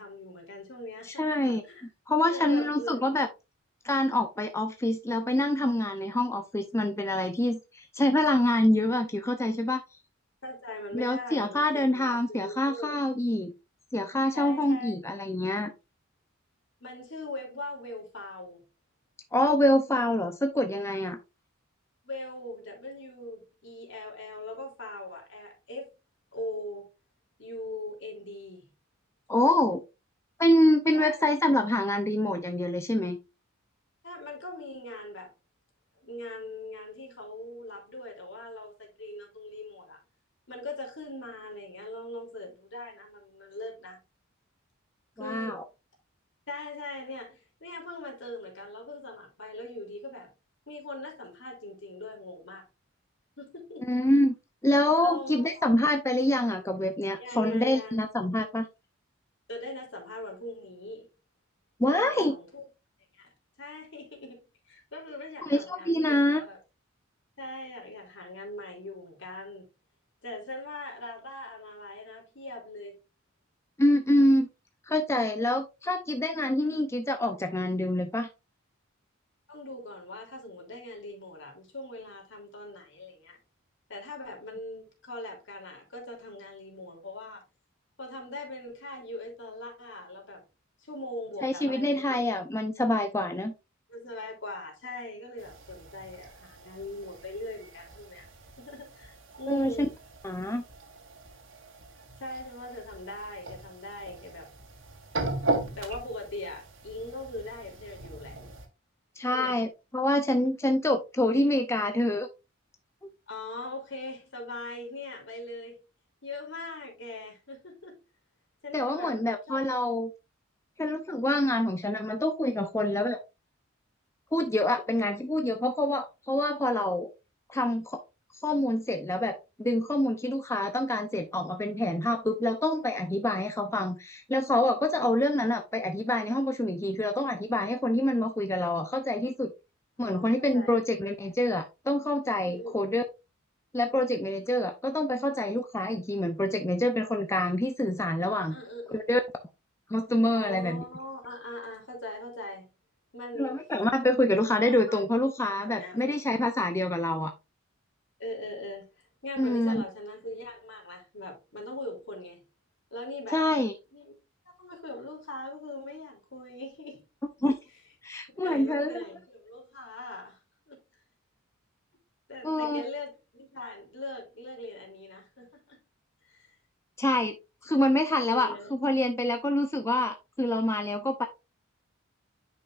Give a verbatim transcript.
ทำอยู่เหมือนกันช่วงเนี้ย ใช่ เพราะว่าฉันรู้สึกว่าแบบการออกไปออฟฟิศแล้วไปนั่งทำงานในห้องออฟฟิศมันเป็นอะไรที่ใช้พลังงานเยอะอะคิวเข้าใจใช่ปะเข้าใจมันไม่แล้วได้เสียค่าเดินทางเสียค่าข้าวอีก เสียค่าเช่าห้องอีกอะไรเงี้ย มันชื่อเว็บว่า Wellfile อ๋อเวลฟาวเหรอสะกดยังไงอะ Well W E L L แล้วก็ File อ่ะ F O U N D โอ้เป็นเป็นเว็บไซต์สำหรับหางานรีโมทอย่างเดียวเลยใช่ไหมถ้ามันก็มีงานแบบ งานงานที่เขารับด้วยแต่ว่าเราสกรีนเราตรงรีโมทอ่ะ มันก็จะขึ้นมาอะไรอย่างเงี้ยลองลองเสิร์ชดูได้นะ มันมันเลิศนะ ว้าว ใช่ใช่เนี่ย เนี่ยเพิ่งมาเจอเหมือนกันแล้วเพิ่งสมัครไปแล้วอยู่ดีก็แบบ มีคนนัดสัมภาษณ์จริง ๆ ด้วยงงมาก อืม แล้วเอกิฟได้อสัมภาษณ์ไปหรือยังอ่ะกับเว็บเนี้ย ยั เขา งยัง ได้ยัง นัดสัมภาษณ์ปะจะได้นัดสัมภาษณ์วันพรุ่งนี้ตอว้านย สองทุ่มอย่างเงี้ยใช่ ก็คือไม่อยากขอให้โชคดีทำงานเปลี่ยนะ นแล้วแบบใช่อยากอยากหางานใหม่อยู่เหมือนกัน แต่ฉันว่า Data Analyst นะเพียบเลย อืมอืมเข้าใจแล้วถ้ากิฟได้งานที่นี่กิฟจะออกจากงานเดิมเลยปะต้องดูก่อนว่าถ้าสมมติได้งานรีโมทอะช่วงเวลาทำตอนไหนอะไรเงี้ย แต่ถ้าแบบมันคอลแลบกันอะก็จะทำงานรีโมทเพราะว่า พอทำได้เป็นค่า ยู เอส ดอลลาร์อะแล้วแบบชั่วโมงบวใช้กกับชีวิอะตไรในไทยอ่ะ มันสบายกว่าเนอะมันสบายกว่าใช่ก็เลยแบบสนใจอะหางานรีโมทไปเรื่อยเหมือนกันช่วงเนี้ย เออือมฉันหาใช่เพราะว่าเธอทำได้แกทำได้แกแบบ แต่ว่าปกติอะอิงก็คือได้ใช่ไหมอยู่แหละใช่ เพราะว่าฉันฉันจบโทที่อเมริกาเธอ อ๋อโอเค สบายเนี่ยไปเลย เยอะมากแก ฉันแต่ก็ว่าแบเหมือบนแบบชพออบเรา ฉันรู้สึกว่างานของฉันอะมันต้องคุยกับคนแล้วแบบ พูดเยอะอะเป็นงานที่พูดเยอะเพราะเพราะว่า เพราะว่าพอเราทำข้อข้อมูลเสร็จแล้วแบบดึงข้อมูลที่ลูกค้าต้องการเสร็จออกมาเป็นแผนภาพปุ๊บเราต้องไปอธิบายให้เขาฟัง แล้วเขาอะก็จะเอาเรื่องนั้นอะไปอธิบายในห้องประชุมอีกทีคือเราต้องอธิบายให้คนที่มันมาคุยกับเราอะเข้าใจที่สุด เหมือนคนที่เป็น เข้าใจ โปรเจกต์แมเนเจอร์อะต้องเข้าใจอืโคมเดอร์ และโปรเจกต์แมเนเจอร์อะก็ต้องไปเข้าใจลูกค้าอีกทีเหมือนโปรเจกต์แมเนเจอร์เป็นคนกลางที่สื่อสารระหว่างอืมอืม โค อืม เดอร์กับ customer อ๋ออะไรแบบนี้อ่าอ่าอ่าเข้าใจเข้าใจ มัน เราไม่สามารถไปคุยกับลูกค้าได้โดยตรงเพราะลูกค้าแบบ งาน ไม่ได้ใช้ภาษาเดียวกับเราอ่ะ เออเออเอองาน อืแบบนี้ม สำหรับฉันนะคือยากมากนะแบบมันต้องคุยกับคนไง แล้วนี่แบใช่ บนี่ถ้าต้องไปคุยกับลูกค้าก็คือไม่อยากคุย เห เห มื นื่ อ อน ย ฉั มัน นเห เล นื่อย ยคุยกับลูกค้าอะแต่ เอแต่แกอ เลือกวิชาเลือกเลือกเรียนอันนี้นะ ใช่ คือมันไม่ทันแล้วดีอะ คืนะ อพอเรียนไปแล้วก็รู้สึกว่า คือเรามาแล้วก็ไป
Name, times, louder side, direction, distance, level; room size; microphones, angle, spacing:
voice 1, 0.0-1.9 2.3-3.2 10.4-13.0 14.3-15.0 16.8-18.6 22.0-25.9 26.3-26.9 27.4-28.7 30.9-31.3 34.0-35.3 36.0-40.0 40.5-44.0 45.2-45.6 46.5-50.3 50.7-52.6 53.4-53.9 55.0-55.6 57.2-58.0 59.5-61.1 61.9-62.6 63.1-63.3 63.6-64.4 64.7-66.6 67.4-69.7 70.2-73.0 79.5-83.4 83.9-87.4 88.0-90.4 90.8-92.3 93.9-98.3 98.6-100.0 102.2-104.5 105.8-108.4 109.3-109.6 113.3-115.8 116.2-118.0 118.6-119.7 140.0-140.8 142.4-143.0 148.5-149.1 150.3-152.7 153.1-153.6 154.5-155.0 155.4-156.1 158.2-158.8 159.2-162.4 162.9-163.5 163.9-164.2 164.4-167.0 168.4-170.4 170.7-170.8 172.3-175.8 176.2-176.5 178.3-178.7, left 2 dB, 65° left, 3.1 m, -40 dB
voice 2, 1.0-1.6 2.1-3.3 3.8-9.8 10.9-13.5 13.9-15.7 19.3-21.2 29.3-29.8 30.4-33.2 45.2-45.6 53.8-54.3 54.6-58.7 61.8-62.3 65.4-66.4 73.8-74.5 74.9-78.3 91.4-93.5 99.5-99.7 100.2-100.6 109.2-109.7 109.9-112.3 118.7-120.1 120.8-123.2 124.3-127.1 127.5-128.0 128.4-139.5 140.0-143.0 143.7-148.6 148.9-149.2 149.9-150.8 153.4-157.3 159.4-159.8 163.3-163.7 167.4-167.6 168.0-169.0 172.4-172.8 177.0-177.3 177.6-181.3, left 1 dB, 15° left, 0.6 m, -26 dB
sound 1, 95.4-108.7, right 2 dB, 70° right, 2.0 m, -38 dB
10.0 x 5.5 x 2.5 m
head